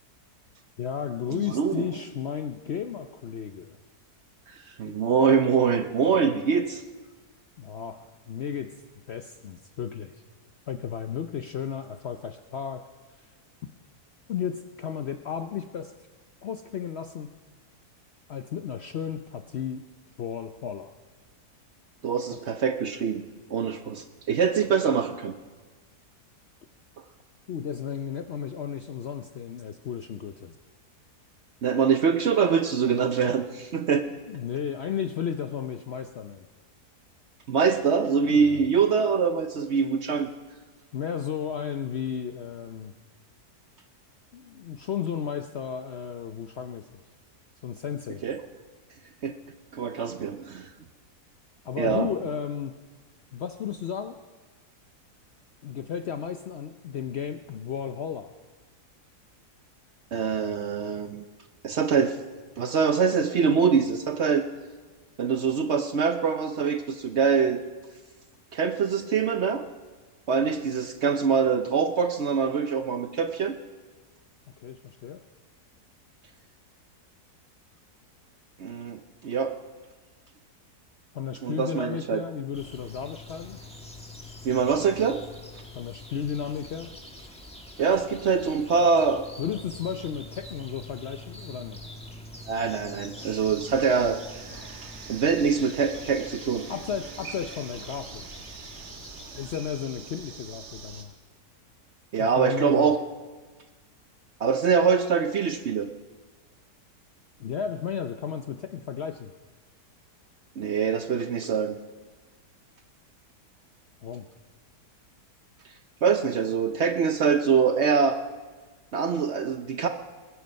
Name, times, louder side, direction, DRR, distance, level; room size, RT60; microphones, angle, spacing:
voice 1, 0.8-3.8 4.9-5.0 7.6-8.8 9.1-10.1 10.7-12.8 14.3-15.9 16.4-17.3 18.3-19.8 20.2-20.9 27.5-30.5 34.3-36.5 38.3-38.7 40.9-42.9 44.3-47.0 47.6-48.2 51.6-52.7 53.3-54.2 55.6-58.3 70.4-70.5 74.6-75.2 81.1-83.6 85.7-86.9 89.4-91.8 96.7-98.2 99.3-101.1 102.2-102.9 107.4-109.3 114.0-114.2, left 8 dB, 60° left, 8 dB, 0.7 m, -34 dB
voice 2, 1.3-1.9 4.8-6.8 22.0-23.2 23.5-25.3 31.6-34.1 37.5-40.3 48.2-48.4 49.2-49.3 49.7-50.7 51.8-52.1 60.1-61.2 61.6-62.2 62.6-64.5 65.2-67.6 68.5-69.6 70.3-73.6 78.6-79.5 81.4-82.2 84.4-85.2 87.8-89.2 92.5-94.2 95.1-96.7 102.1-103.0 104.4-105.9 110.6-111.8 116.0-118.2 118.9-119.9, right 6 dB, 55° right, 7 dB, 0.8 m, -24 dB
sound 1, 82.5-99.6, left 1 dB, 5° left, 1.3 m, -45 dB
sound 2, 93.2-101.0, right 5 dB, 90° right, 2.0 m, -44 dB
21.0 x 13.0 x 5.3 m, 1.3 s
omnidirectional pair, 1.7 m